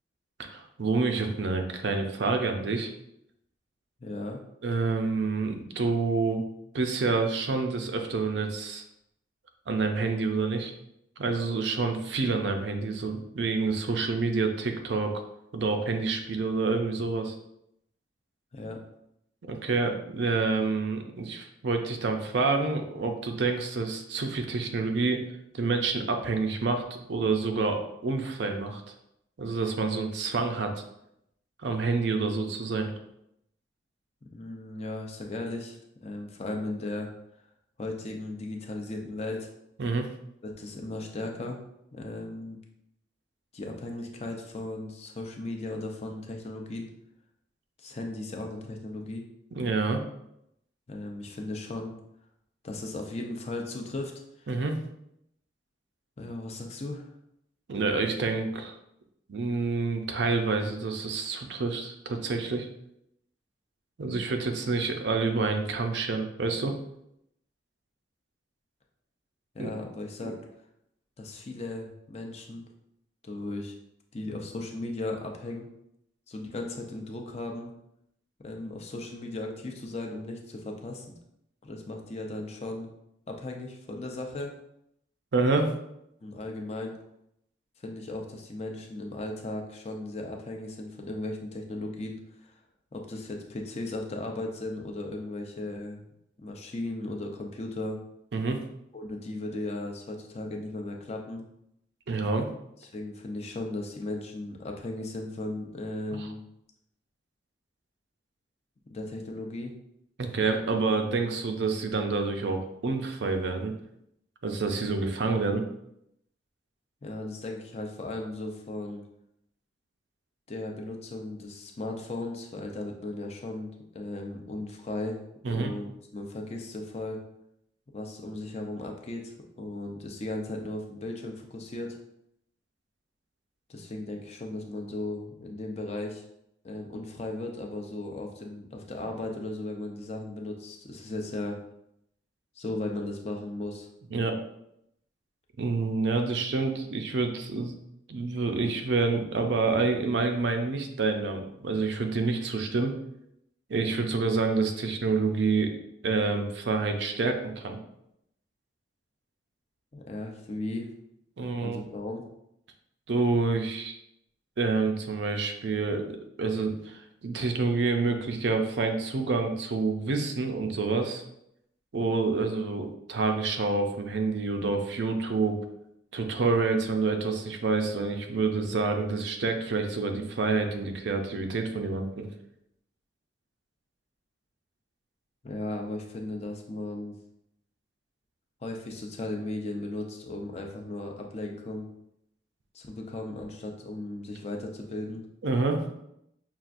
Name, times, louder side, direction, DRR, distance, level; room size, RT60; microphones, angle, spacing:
voice 1, 0.5-2.9 4.6-6.4 6.7-8.8 9.7-10.7 11.2-15.1 15.5-17.4 19.4-25.3 25.5-26.8 27.1-28.8 29.4-30.7 31.6-32.9 39.8-40.1 49.5-50.0 54.5-54.8 57.7-58.7 59.3-62.7 64.0-66.7 69.6-69.7 70.2-70.3 85.3-85.7 98.3-98.6 102.1-102.5 110.2-113.7 114.4-115.6 125.4-125.7 144.1-144.4 145.6-147.8 148.1-152.9 153.7-155.8 156.0-157.8 161.4-161.8 163.1-164.0 164.6-171.2 171.9-175.6 176.1-182.3 195.4-195.9, right 3 dB, 70° right, 5 dB, 0.5 m, -28 dB
voice 2, 4.0-4.4 18.5-18.8 34.3-37.1 37.8-39.5 40.4-41.6 41.9-42.6 43.5-46.9 47.8-49.2 50.9-51.9 52.6-54.1 54.4-54.5 56.2-57.1 69.5-70.4 71.2-72.7 73.2-73.8 74.1-75.7 76.3-77.7 78.4-81.2 81.6-82.9 83.3-84.6 86.2-87.0 87.8-92.5 92.9-96.0 96.4-98.0 98.9-101.4 102.8-106.4 108.9-109.7 117.0-119.0 120.5-125.2 125.5-127.3 127.9-132.0 133.7-136.2 136.6-141.6 142.5-143.9 159.9-160.9 161.6-162.3 185.4-187.1 188.6-191.9 192.7-195.2, left 2 dB, 35° left, 2 dB, 0.5 m, -36 dB
5.6 x 2.4 x 2.5 m, 0.78 s
head